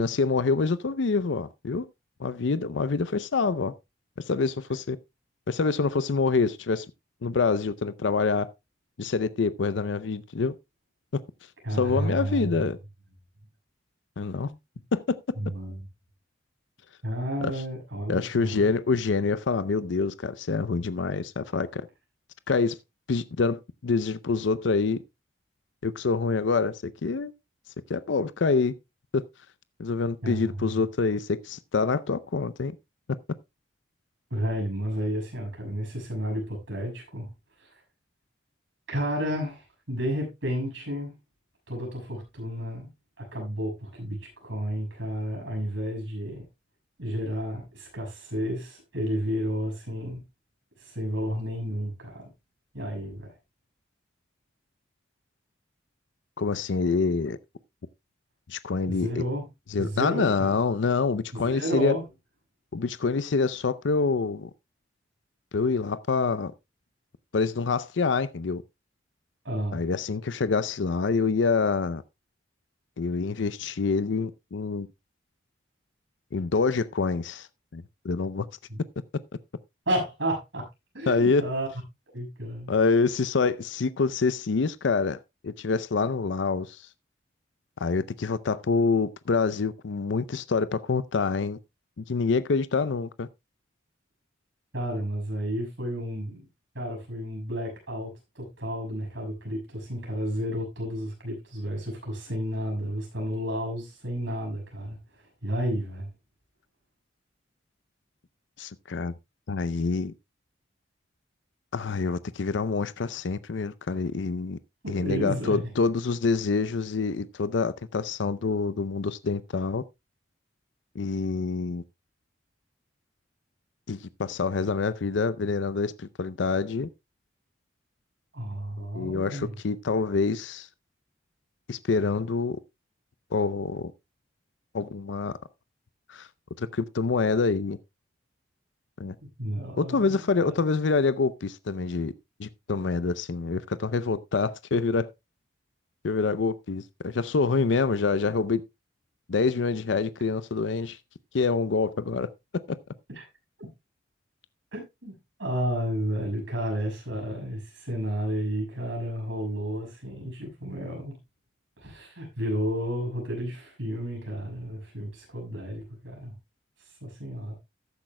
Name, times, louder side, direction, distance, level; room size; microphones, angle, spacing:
voice 1, 0.0-1.9 2.2-3.7 4.3-5.0 5.5-6.9 7.2-8.5 9.0-10.5 11.7-12.8 14.2-14.5 14.9-15.2 17.4-17.6 18.1-21.8 22.5-22.8 23.1-25.0 25.8-27.3 27.9-28.7 29.1-29.2 29.8-32.7 56.4-57.4 58.5-59.1 59.7-62.0 62.7-64.5 65.5-66.5 67.3-68.6 69.7-72.0 73.0-74.9 76.3-77.5 77.7-78.5 81.1-81.5 82.7-86.9 87.8-91.6 92.0-93.3 108.6-109.1 109.5-110.1 111.7-114.6 114.9-119.8 120.9-121.8 123.9-126.9 128.8-130.7 131.7-132.6 133.3-133.9 134.7-135.4 136.1-136.3 136.6-137.8 139.0-139.2 139.8-142.1 142.4-145.1 146.0-148.6 149.3-151.0 151.3-152.3 152.7-152.8, left 4 dB, 75° left, 0.5 m, -26 dB
voice 2, 11.6-12.6 14.4-14.5 15.4-15.8 17.0-18.7 30.2-30.5 34.3-37.3 37.6-37.7 38.9-41.1 41.7-42.9 43.2-46.5 47.0-50.2 50.8-52.3 52.7-53.3 58.8-59.5 59.8-60.5 61.3-62.0 69.4-69.8 78.7-78.8 79.9-80.7 80.9-81.7 82.1-82.7 94.7-96.5 96.7-105.0 105.4-106.1 114.8-115.7 128.3-129.5 139.4-140.5 153.1-153.2 154.7-155.1 155.4-161.2 161.8-166.3 167.0-167.5, equal, 80° right, 6.3 m, -31 dB
14.0 x 10.5 x 2.2 m
head